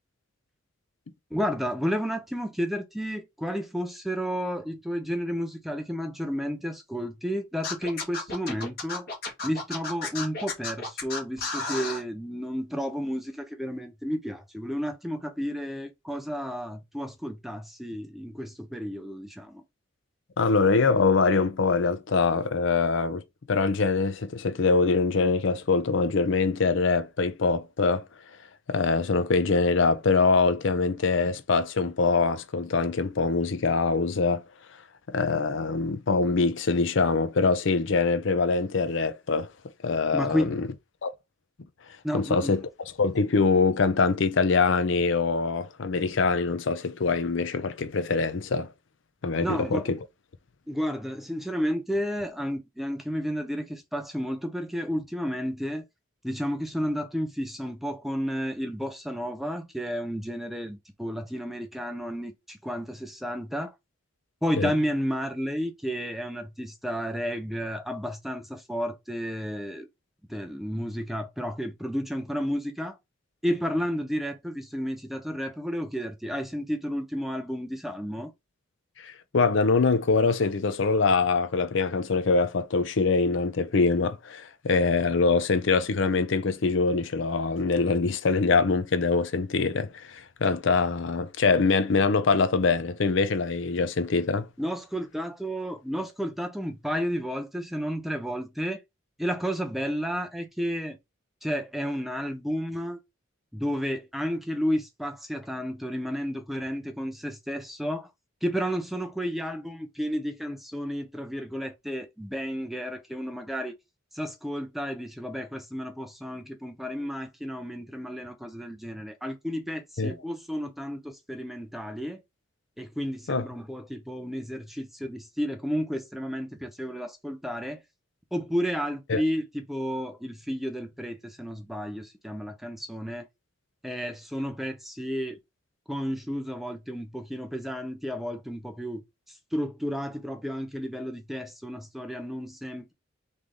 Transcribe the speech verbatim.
Guarda, volevo un attimo chiederti quali fossero i tuoi generi musicali che maggiormente ascolti, dato che in questo momento mi trovo un po' perso, visto che non trovo musica che veramente mi piace. Volevo un attimo capire cosa tu ascoltassi in questo periodo, diciamo. Allora, io vario un po' in realtà, eh, però il genere, se, se ti devo dire un genere che ascolto maggiormente è il rap, hip hop, eh, sono quei generi là, però ultimamente spazio un po', ascolto anche un po' musica house, eh, un po' un mix diciamo, però sì, il genere prevalente è il rap. Ma qui... Ehm, non No, so ma se tu ascolti più cantanti italiani o americani, non so se tu hai invece qualche preferenza, magari ti do No, gua- qualche... guarda, sinceramente an- anche a me viene da dire che spazio molto perché ultimamente diciamo che sono andato in fissa un po' con eh, il bossa nova, che è un genere tipo latinoamericano anni cinquanta sessanta, poi Sì. Damian Marley, che è un artista reggae abbastanza forte del musica, però che produce ancora musica. E parlando di rap, visto che mi hai citato il rap, volevo chiederti, hai sentito l'ultimo album di Salmo? Guarda, non ancora, ho sentito solo la, quella prima canzone che aveva fatto uscire in anteprima, eh, lo sentirò sicuramente in questi giorni, ce l'ho nella lista degli album che devo sentire. In realtà, cioè, me, me ne hanno parlato bene, tu invece l'hai già sentita? L'ho ascoltato, l'ho ascoltato un paio di volte, se non tre volte, e la cosa bella è che cioè, è un album dove anche lui spazia tanto, rimanendo coerente con se stesso, che però non sono quegli album pieni di canzoni, tra virgolette, banger, che uno magari si ascolta e dice, vabbè, questa me la posso anche pompare in macchina o mentre mi alleno, cose del genere. Alcuni pezzi Sì. o sono tanto sperimentali e quindi sembra un Ah. po' tipo un esercizio di stile, comunque estremamente piacevole da ascoltare, oppure Sì. altri, tipo Il figlio del prete, se non sbaglio, si chiama la canzone, eh, sono pezzi conscious, a volte un pochino pesanti, a volte un po' più strutturati proprio anche a livello di testo, una storia non sempre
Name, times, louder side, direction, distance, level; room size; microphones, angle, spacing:
voice 1, 1.3-9.1 9.4-19.6 40.1-40.5 42.0-42.5 49.4-49.8 50.7-55.8 56.2-63.7 64.4-69.9 70.3-73.0 73.4-78.3 94.6-98.8 99.2-101.0 101.4-103.0 103.5-108.1 108.4-113.8 114.1-122.2 122.8-127.8 128.3-133.3 133.8-135.4 135.9-139.0 139.5-142.9, equal, ahead, 0.6 m, -32 dB
Scratching (performance technique), 7.6-12.0, left 3 dB, 50° left, 1.7 m, -32 dB
voice 2, 20.4-23.2 23.5-28.1 28.7-34.4 35.1-39.5 39.8-40.7 41.0-41.1 42.1-42.6 43.0-48.7 49.2-50.0 64.6-64.7 79.0-94.5 120.0-120.1 123.3-123.5 129.1-129.2, left 4 dB, 65° left, 0.5 m, -24 dB
3.8 x 3.3 x 3.5 m
head